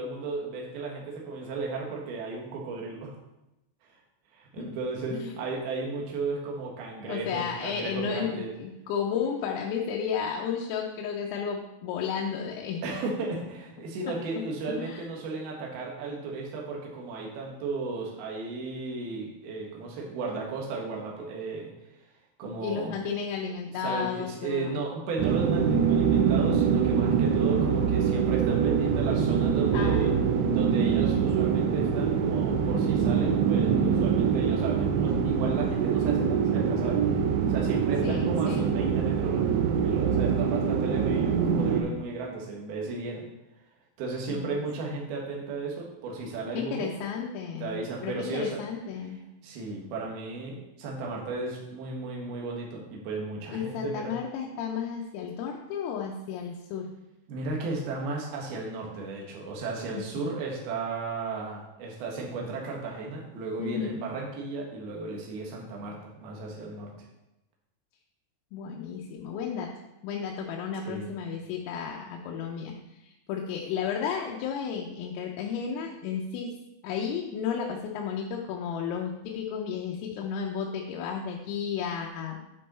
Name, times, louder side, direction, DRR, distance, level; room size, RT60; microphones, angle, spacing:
voice 1, 0.0-3.1 4.3-8.5 12.8-21.7 22.4-23.0 23.8-30.1 30.5-37.0 37.5-43.2 44.0-46.9 47.6-48.6 49.4-54.2 57.3-66.9 70.9-71.1, right 3 dB, 65° right, -1 dB, 2.9 m, -34 dB
voice 2, 7.0-12.8 14.1-14.2 14.8-15.1 22.6-24.8 26.9-27.0 29.7-30.2 38.0-38.7 44.3-44.6 46.5-49.2 53.5-56.9 59.9-60.3 63.6-64.0 68.5-69.7 70.0-76.5 76.8-82.4, left 7 dB, 90° left, 0 dB, 3.4 m, -33 dB
drone subway, 25.2-41.8, right 7 dB, 80° right, 2.5 m, -24 dB
9.3 x 5.4 x 4.3 m, 0.92 s
omnidirectional pair, 5.8 m